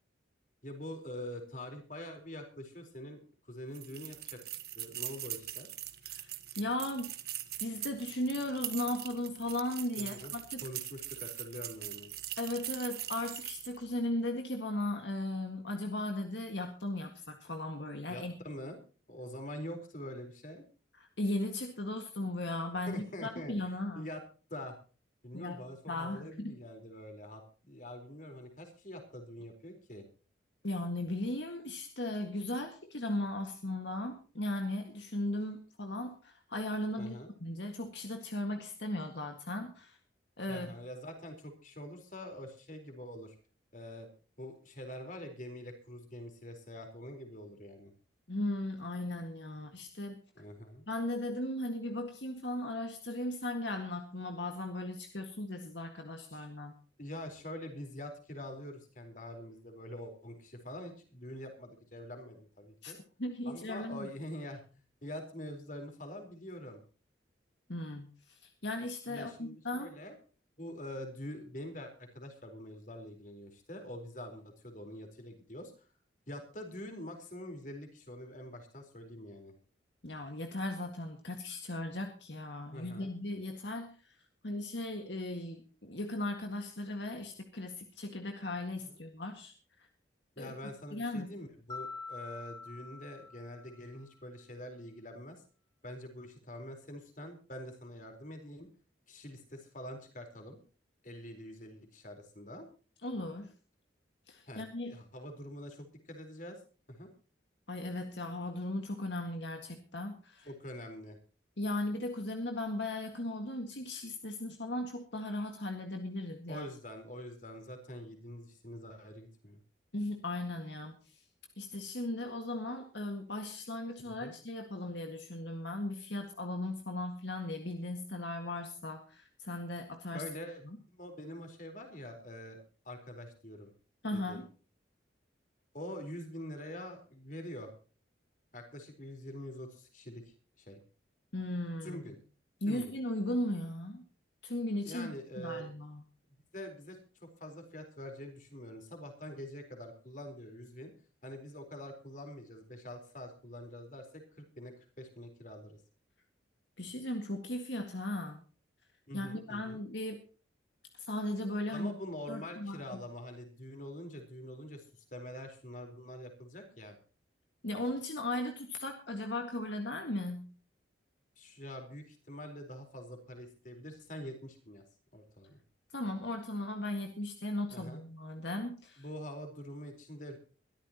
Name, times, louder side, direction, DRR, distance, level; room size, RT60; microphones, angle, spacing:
voice 1, 0.6-3.2 3.5-4.4 4.7-5.7 9.9-10.3 10.6-12.1 18.1-18.8 19.1-20.6 22.9-24.2 24.5-24.7 25.2-30.0 37.0-37.3 40.5-43.4 43.7-44.1 44.4-47.9 50.4-50.8 56.3-56.4 57.0-63.0 63.4-66.8 69.1-70.2 70.6-75.9 76.3-79.5 82.7-83.1 88.9-89.0 90.4-95.4 95.8-98.7 99.1-100.6 101.0-102.7 104.5-106.6 106.9-107.1 110.4-111.2 116.5-119.6 124.0-124.3 130.1-130.6 130.9-133.7 134.1-134.4 135.7-137.7 138.5-140.8 141.8-142.1 142.7-142.8 144.8-145.7 146.5-150.9 151.2-155.8 159.1-159.8 161.7-167.0 171.4-174.8 175.1-175.6 177.7-178.0 179.0-180.4, left 1 dB, 45° left, 5 dB, 4.3 m, -45 dB
sound 1, 3.7-13.8, right 14 dB, 55° right, 1.4 m, -42 dB
voice 2, 6.0-7.1 7.6-10.6 12.4-18.4 21.0-24.1 25.3-25.6 25.9-26.6 30.6-40.0 40.4-40.7 48.3-50.2 50.9-56.8 62.8-62.9 63.2-64.1 67.7-69.9 80.0-84.2 84.4-89.5 89.8-89.9 90.4-90.5 90.9-91.3 103.0-103.5 104.3-104.9 107.7-110.5 111.6-116.7 119.9-121.2 121.6-130.2 134.0-134.5 141.3-142.0 142.6-144.0 144.4-146.0 156.8-158.4 159.1-160.2 160.9-161.9 162.3-162.8 167.6-170.5 175.9-179.0, left 1 dB, 70° left, 4 dB, 1.9 m, -37 dB
Mallet percussion, 91.7-94.1, left 4 dB, 20° left, 2.0 m, -46 dB
22.5 x 13.5 x 3.0 m, 0.37 s
head